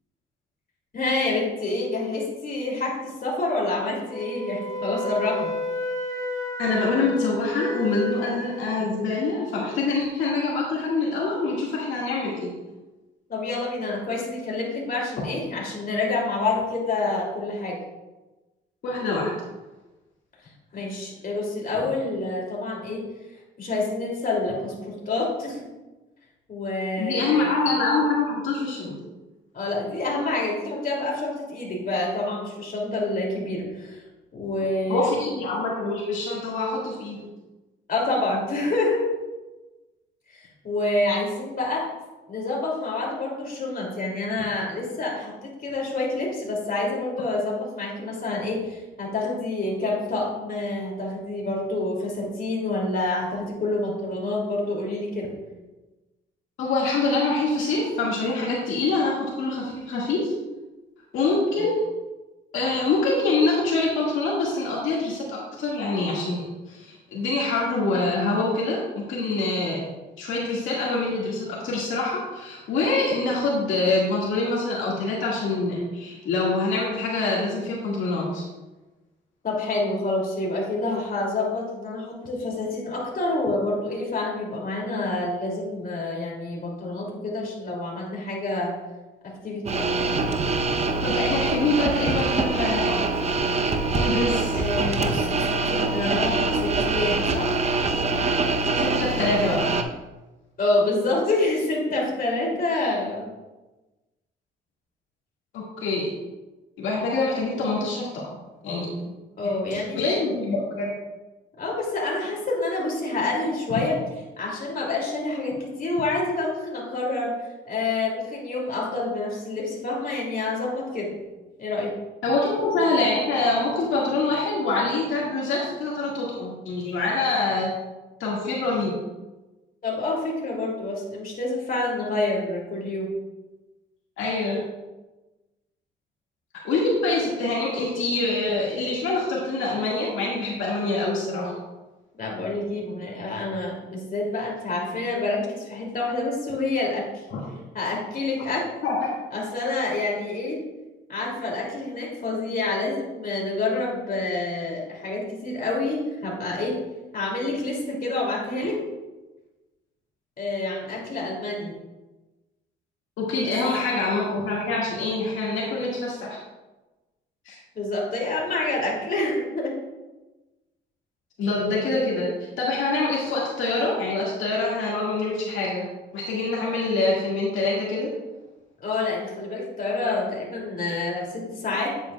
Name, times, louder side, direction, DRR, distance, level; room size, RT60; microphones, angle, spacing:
voice 1, 0.9-5.5 13.3-17.8 20.7-23.0 23.6-25.6 26.5-27.5 29.5-34.0 34.3-35.2 37.9-39.1 40.3-41.9 42.3-55.3 79.4-88.7 89.2-90.1 94.6-97.5 100.6-103.3 109.4-110.0 111.6-114.0 114.4-117.3 117.6-121.1 121.6-121.9 129.8-133.1 142.2-147.1 147.7-148.7 149.3-150.6 151.1-156.8 157.1-158.8 160.4-161.7 163.4-163.5 167.7-169.8 178.8-182.0, left 2 dB, 45° left, -2 dB, 2.7 m, -27 dB
Wind instrument woodwind instrument, 4.1-8.8, left 1 dB, 15° left, 1.1 m, -31 dB
voice 2, 6.6-12.5 18.8-19.3 27.0-28.9 34.9-37.2 56.6-60.3 61.1-61.8 62.5-69.8 70.2-78.4 91.0-93.1 93.9-94.6 98.7-99.7 105.5-106.1 106.8-108.1 108.6-108.9 109.7-110.9 113.7-113.8 122.2-127.7 128.2-129.0 134.2-134.6 136.6-141.5 147.3-147.4 148.8-149.0 163.2-166.4 167.5-167.6 171.4-172.3 172.6-175.9 176.1-178.1, left 3 dB, 80° left, -5 dB, 1.9 m, -25 dB
sound 1, 89.7-99.8, right 3 dB, 35° right, 0.8 m, -24 dB
9.3 x 8.2 x 2.3 m, 1.1 s
cardioid pair, 90°, 20 cm